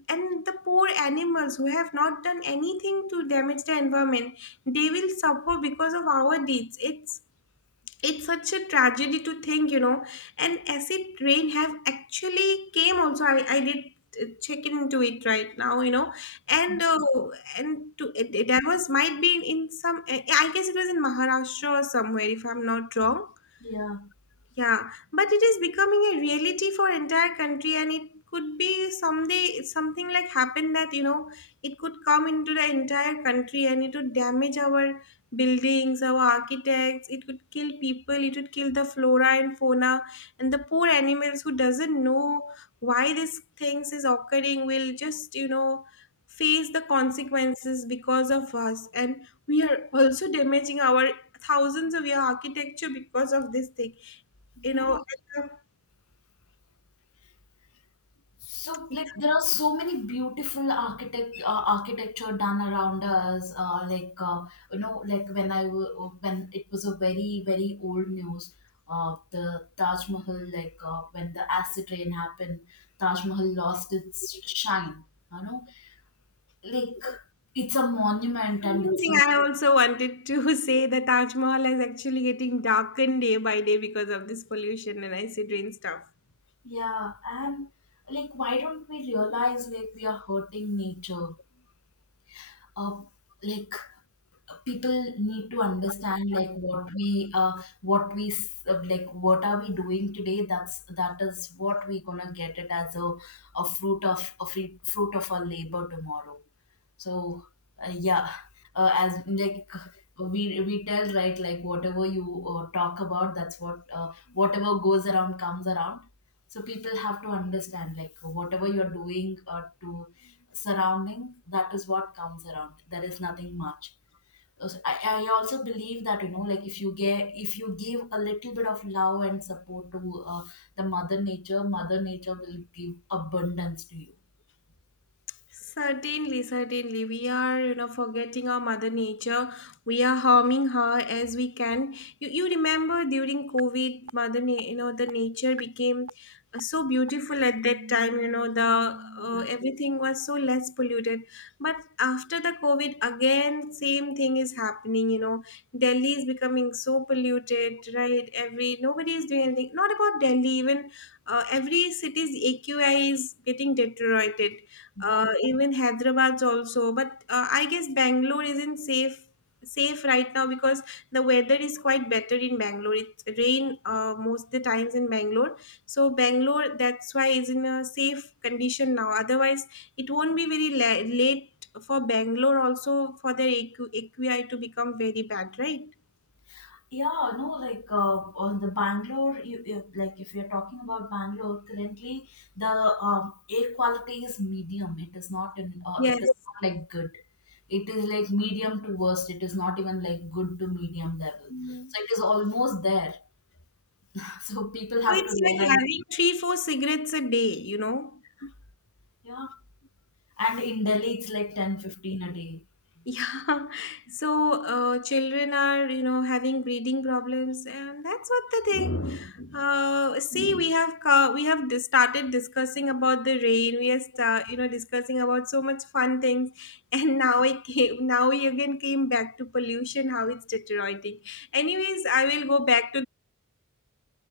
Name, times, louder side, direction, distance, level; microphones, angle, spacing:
voice 1, 0.0-7.1 8.0-23.3 24.6-35.0 35.3-45.9 46.4-54.2 54.6-55.6 58.9-59.1 77.1-77.2 78.6-86.1 135.8-169.2 169.8-181.5 181.7-185.9 196.0-196.3 201.5-201.9 205.1-208.2 213.1-233.1, left 3 dB, 55° left, 4.5 m, -25 dB
voice 2, 23.6-24.1 54.6-55.0 58.5-68.5 68.9-75.0 75.3-75.9 76.6-77.2 77.5-79.2 86.6-87.7 88.1-91.4 92.3-93.1 93.4-93.9 94.5-106.4 107.0-107.5 107.8-108.5 108.7-109.9 110.2-116.1 116.5-120.3 120.6-123.9 124.6-134.1 149.3-149.5 165.0-165.3 186.5-197.2 197.7-201.5 201.9-203.2 204.1-205.8 208.4-208.5 209.2-209.6 210.4-212.6 214.1-214.2, left 3 dB, 85° left, 3.2 m, -29 dB
sound 1, 143.6-143.7 144.1-144.2 144.6-144.7 145.1-145.2 145.6-145.7 146.1-146.2 146.6-146.7 147.1-147.2 147.6-149.3, right 3 dB, 65° right, 4.2 m, -40 dB
head